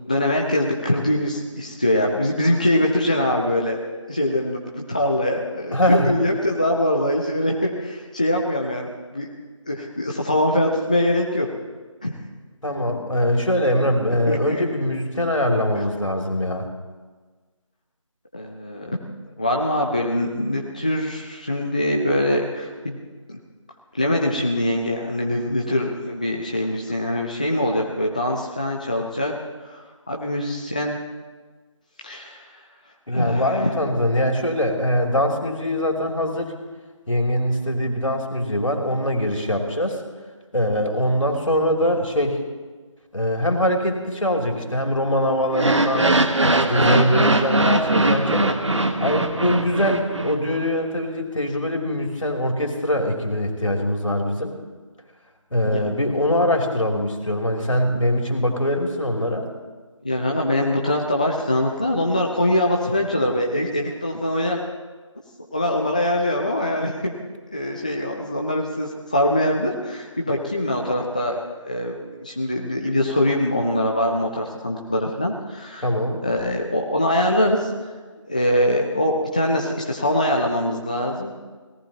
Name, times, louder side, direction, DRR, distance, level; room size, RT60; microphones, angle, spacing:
voice 1, 0.0-3.8 4.1-9.3 9.7-11.5 12.0-12.1 14.3-14.6 18.3-18.9 19.4-23.0 23.3-23.4 23.9-29.3 29.6-31.0 32.0-32.5 33.1-33.7 55.6-55.9 60.0-64.6 65.5-67.1 67.5-71.4 71.6-71.9 72.2-75.9 76.2-77.7 78.2-81.3, left 1 dB, 15° left, -1 dB, 0.6 m, -23 dB
voice 2, 5.7-6.1 12.6-16.7 33.1-36.5 37.1-40.0 40.5-42.4 43.1-46.2 46.7-48.6 49.0-54.6 55.5-59.5 75.8-76.2, left 1 dB, 75° left, 1 dB, 3.1 m, -22 dB
sound 1, 45.5-50.7, right 2 dB, 65° right, 1.3 m, -20 dB
27.0 x 18.0 x 2.9 m, 1.4 s
figure-of-eight pair, 165°, 17 cm